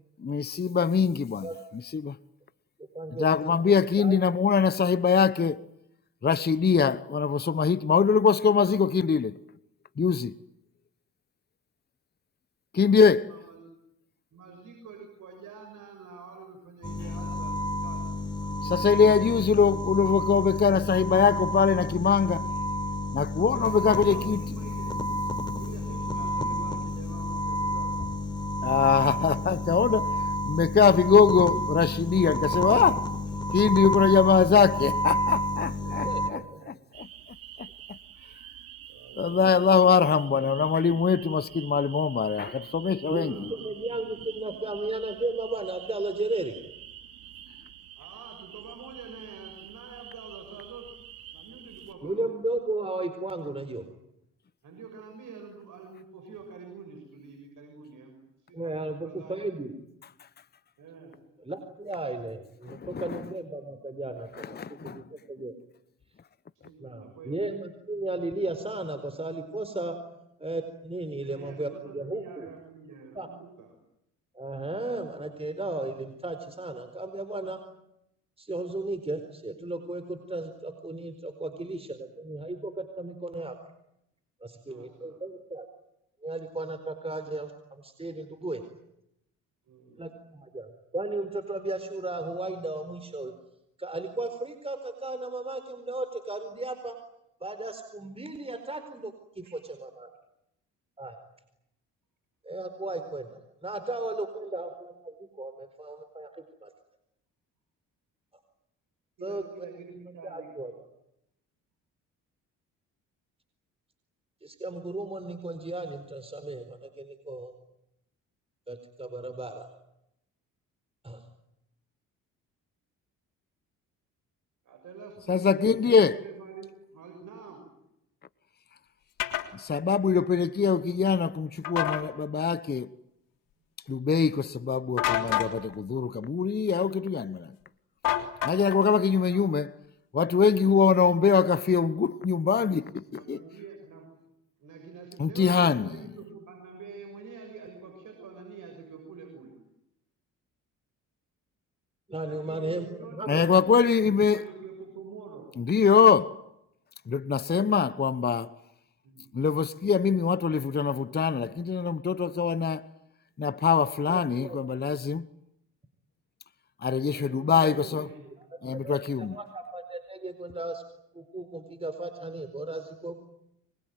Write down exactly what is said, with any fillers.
misiba mingi bwana, misiba. Nataka kumwambia Kindi namuona na sahiba yake Rashidia wanavyosoma hiti. Maudi ulikuwa sikio maziko Kindi ile juzi. Kindi we maziko ilikuwa jana na wale wamefanya ile. Sasa ile ya juzi ulivyokuwa umekaa na sahiba yako pale na Kimanga na kuona umekaa kwenye kiti. Ah, kaona mmekaa vigogo Rashidia, akasema ah, Kindi yuko na jamaa zake. Allah Allahu arham bwana, na mwalimu wetu maskini Mwalimu Omar akatusomesha wengi. Yangu tunafahamiana vyema bwana Abdallah Jereri. Ah, tuko pamoja naye naye Abdallah Sadat na mimi tulikuwa yule mdogo wa waifu wangu unajua. Ndio kanaambia alipofiwa karibuni hivi karibuni hapo. Eh, alipokufa hivi. Eh, la ile kutoka Novemba mwaka jana. Na yeye maskini alilia sana kwa sababu alikosa eh, nini ile mambo ya kuja huku. Aha, maana dawa ilimtachi sana. Akaambia bwana sio huzunike, sisi tulokuweko tutakuni tutakuwakilisha, lakini haiko katika mikono yako. Maskini yeye alikuwa anataka aje amstiri nduguye. Lakini kwani mtoto wa Biashura Huwaida wa mwisho alikuwa Afrika, akakaa na mamake muda wote, karudi hapa baada ya siku mbili ya tatu ndo kifo cha mamake. Ah. Eh, hakuwahi kwenda. Na hata wale kwenda huko wamefanya wamefanya hikma. Ndio Isikia mgurumo niko njiani, mtasamehe maana niko katika barabara. Sasa Kindi, sababu iliyopelekea ukijana kumchukua baba yake Dubai kwa sababu kwamba apate kudhuru kaburi au kitu gani maana? Haja kwa kama kinyume nyume, watu wengi huwa wanaombea wakafia nyumbani. Mtihani. Anambia mwenyewe alikuwa kishatoa nani azike kule kule. Nani marehemu? Eh, kwa kweli ime ndio ndio tunasema kwamba nilivyosikia mimi watu walivutana vutana, lakini tena na mtoto akawa na na power fulani kwamba lazima arejeshwe Dubai kwa sababu ametoa kiume. Ndege kwenda huko kupiga fatani bora ziko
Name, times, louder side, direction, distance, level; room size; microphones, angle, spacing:
voice 1, 0.2-1.5 1.9-2.2 3.2-5.7 6.2-9.4 10.0-10.3 12.7-13.3 18.6-22.5 23.1-24.4 28.6-30.2 30.5-33.1 33.5-36.4 36.7-38.0 39.2-43.5 62.7-63.2 64.4-65.0 125.3-126.2 129.5-132.9 133.9-137.5 138.4-139.7 140.1-143.4 145.2-146.0 153.3-154.4 155.6-156.4 157.1-158.5 159.3-162.9 163.4-165.3 166.8-168.1 168.6-169.4, left 6 dB, 30° left, 1.0 m, -23 dB
voice 2, 2.9-4.2 36.0-36.4 43.1-46.6 52.0-53.9 58.5-59.8 61.4-65.6 66.8-70.0 70.4-72.5 73.1-73.3 74.3-77.6 78.4-83.6 84.4-85.7 86.2-88.7 90.0-93.3 93.8-97.0 97.4-100.1 101.0-101.2 102.4-106.7 109.2-109.4 109.9-110.8 114.4-117.5 118.7-119.7 121.0-121.2 152.1-153.4 164.1-164.6 167.6-167.7 168.4-170.8 171.1-173.2, right 2 dB, 15° right, 4.5 m, -35 dB
voice 3, 13.3-13.6 14.3-17.5 17.8-19.7 23.5-25.0 25.6-28.0 33.6-34.3 35.8-37.1 38.9-39.7 40.0-40.6 43.1-44.2 48.0-50.9 51.3-52.4 54.6-58.2 58.5-59.4 60.8-61.3 63.6-63.8 66.6-67.5 71.2-73.7 81.5-81.6 81.9-82.2 84.7-85.2 89.7-90.1 99.4-99.6 109.2-110.7 124.6-127.6 139.3-139.4 142.7-142.8 143.0-144.2 144.6-149.5 152.2-153.5 153.7-153.9 154.3-155.5 159.0-159.3 167.1-168.3, right 5 dB, 65° right, 7.0 m, -46 dB
sound 1, 16.8-36.3, equal, 15° left, 4.2 m, -30 dB
sound 2, 36.9-51.9, right 11 dB, 85° right, 3.4 m, -47 dB
sound 3, 129.2-129.5 131.6-132.0 135.0-135.5 138.0-138.8, left 13 dB, 80° left, 3.5 m, -27 dB
25.5 x 23.5 x 9.4 m
supercardioid pair, 65°, 33 cm